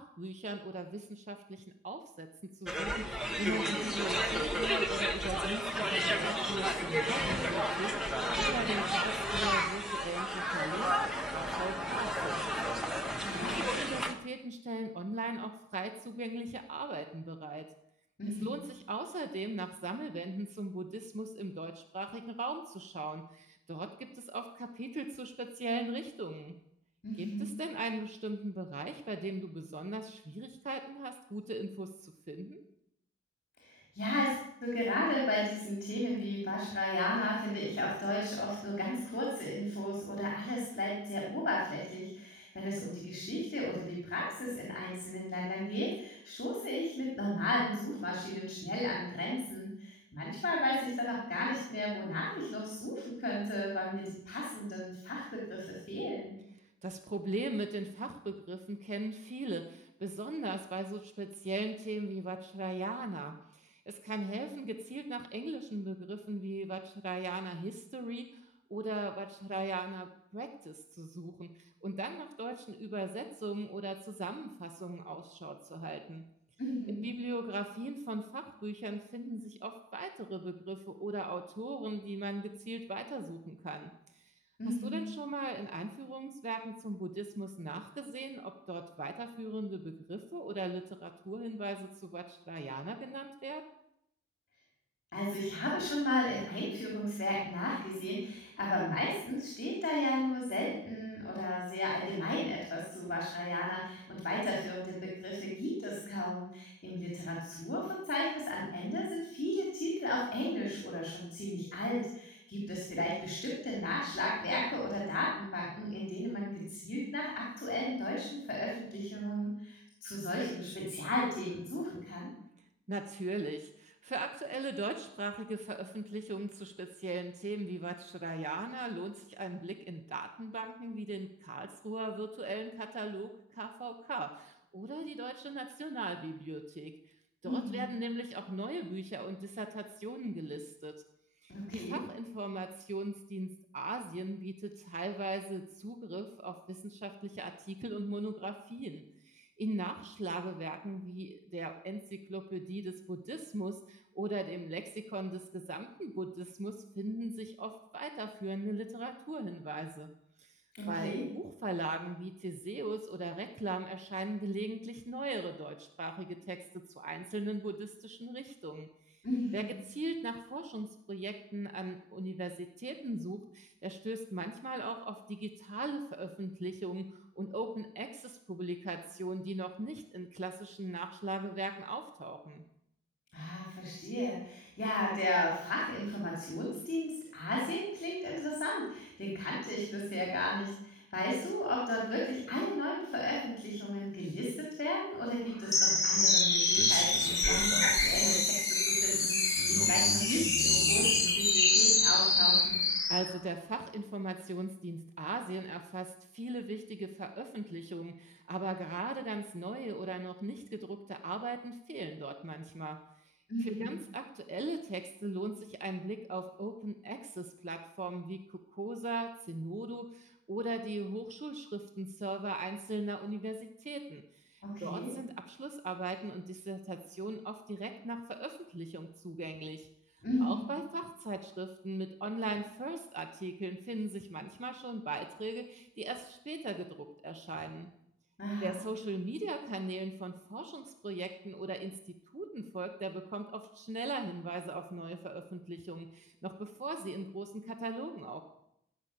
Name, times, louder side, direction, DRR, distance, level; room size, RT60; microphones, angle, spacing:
voice 1, 0.0-2.3 2.6-10.9 11.3-12.5 13.3-17.7 18.4-26.6 27.2-32.6 56.8-76.2 77.0-83.9 84.8-93.6 122.9-136.9 137.4-140.9 141.4-160.1 160.4-160.5 160.9-166.6 166.9-169.2 169.5-182.6 203.1-213.0 213.6-224.2 224.5-229.9 230.4-237.9 238.6-241.9 242.3-248.4, right 2 dB, 40° right, 7 dB, 0.9 m, -39 dB
sound 1, 2.7-14.1, equal, 5° right, 1.2 m, -33 dB
voice 2, 13.2-13.6 18.2-18.6 27.0-27.5 33.6-56.4 76.6-77.1 84.6-85.0 95.1-122.3 137.4-137.9 141.5-142.0 160.7-161.2 169.2-169.8 183.3-202.8 213.5-214.0 224.6-225.1 230.2-230.7 238.4-238.8, left 1 dB, 55° left, -1 dB, 3.3 m, -35 dB
sound 2, 195.7-203.3, left 3 dB, 20° left, 1.9 m, -26 dB
16.0 x 6.3 x 8.8 m, 0.75 s
head